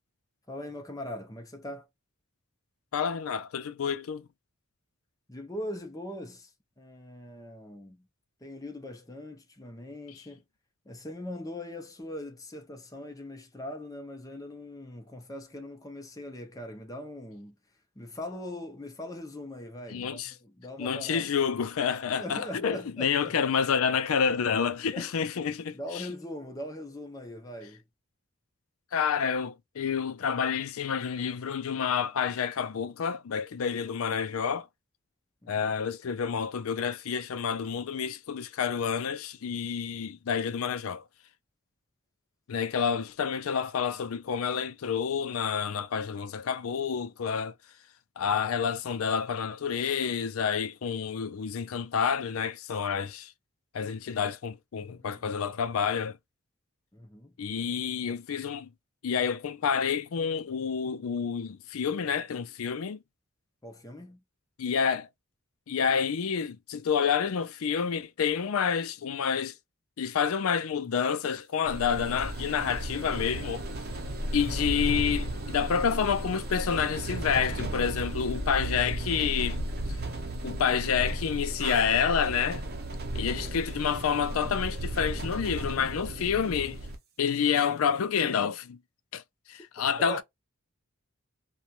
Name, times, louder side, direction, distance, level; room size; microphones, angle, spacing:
voice 1, 0.5-1.9 5.3-8.1 8.4-10.4 10.8-17.5 18.0-21.3 22.2-23.3 24.9-25.2 25.7-27.8 35.4-35.6 55.0-55.1 56.9-57.3 63.6-64.2 90.0-90.2, left 1 dB, 15° left, 0.7 m, -41 dB
voice 2, 2.9-4.3 19.9-20.3 20.8-26.0 28.9-34.7 35.5-41.0 42.5-47.5 48.2-53.3 53.7-56.2 57.4-58.7 59.0-63.0 64.6-65.1 65.7-69.5 70.0-73.7 74.3-79.6 80.4-82.6 83.1-86.8 87.2-88.8 89.1-89.2 89.5-90.2, left 7 dB, 80° left, 0.4 m, -29 dB
sound 1, 71.7-87.0, right 1 dB, 50° right, 0.7 m, -34 dB
3.0 x 2.3 x 2.4 m
head